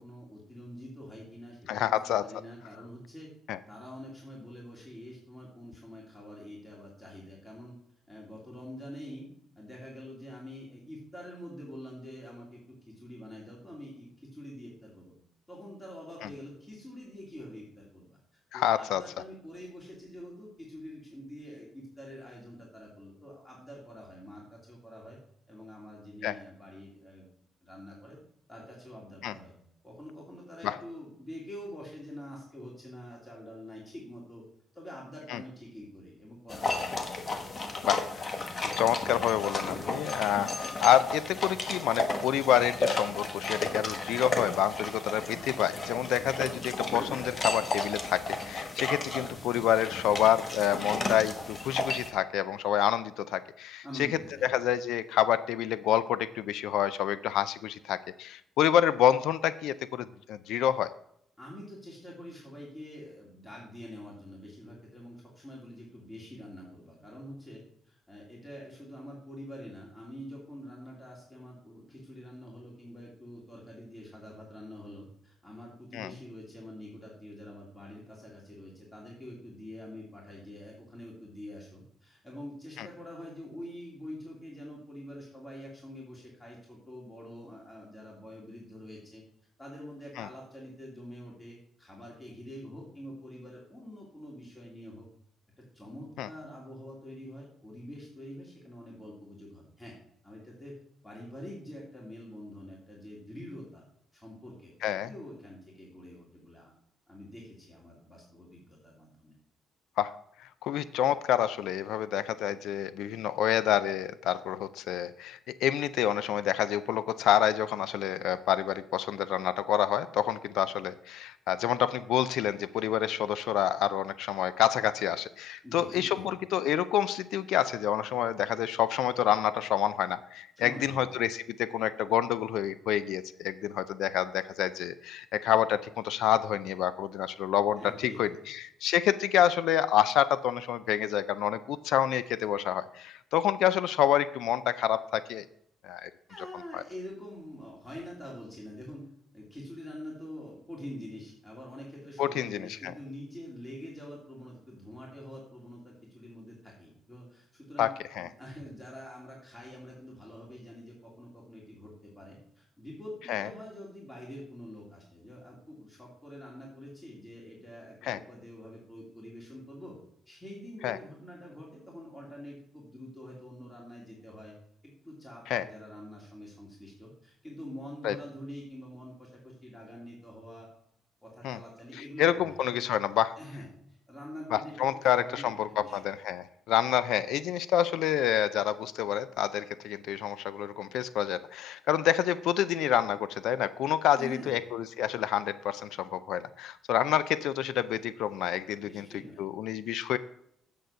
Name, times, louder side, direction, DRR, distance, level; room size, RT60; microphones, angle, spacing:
voice 1, 0.0-3.3 3.7-7.8 8.1-9.3 9.5-15.1 15.5-25.2 25.5-27.2 27.6-28.2 28.5-29.5 29.8-34.5 34.7-36.8 53.8-54.6 61.4-89.2 89.6-95.1 95.6-100.0 100.2-103.8 104.1-106.7 107.1-109.3 125.6-126.3 130.6-131.1 137.8-138.5 146.3-149.1 149.3-170.0 170.3-174.5 174.8-180.7 181.2-182.9 183.4-186.1 194.2-194.6 198.8-199.5, left 1 dB, 15° left, -4 dB, 2.9 m, -46 dB
voice 2, 1.7-2.2 3.5-3.6 18.5-19.0 26.2-26.4 29.2-29.3 30.6-30.8 35.3-35.4 37.8-38.3 38.6-54.1 54.4-60.9 75.9-76.1 82.8-82.9 90.2-90.3 96.2-96.3 104.8-105.1 110.0-110.1 110.6-145.5 145.8-146.1 146.7-146.8 152.2-152.9 157.8-158.3 163.3-163.5 168.1-168.2 170.8-171.0 175.5-175.6 178.0-178.1 181.4-181.6 182.2-183.4 184.5-199.1 199.4-200.2, left 11 dB, 85° left, 16 dB, 0.4 m, -28 dB
sound 1, 36.5-52.1, left 3 dB, 40° left, 1.3 m, -33 dB
7.9 x 6.7 x 5.6 m, 0.71 s
cardioid pair, 90°, 0 cm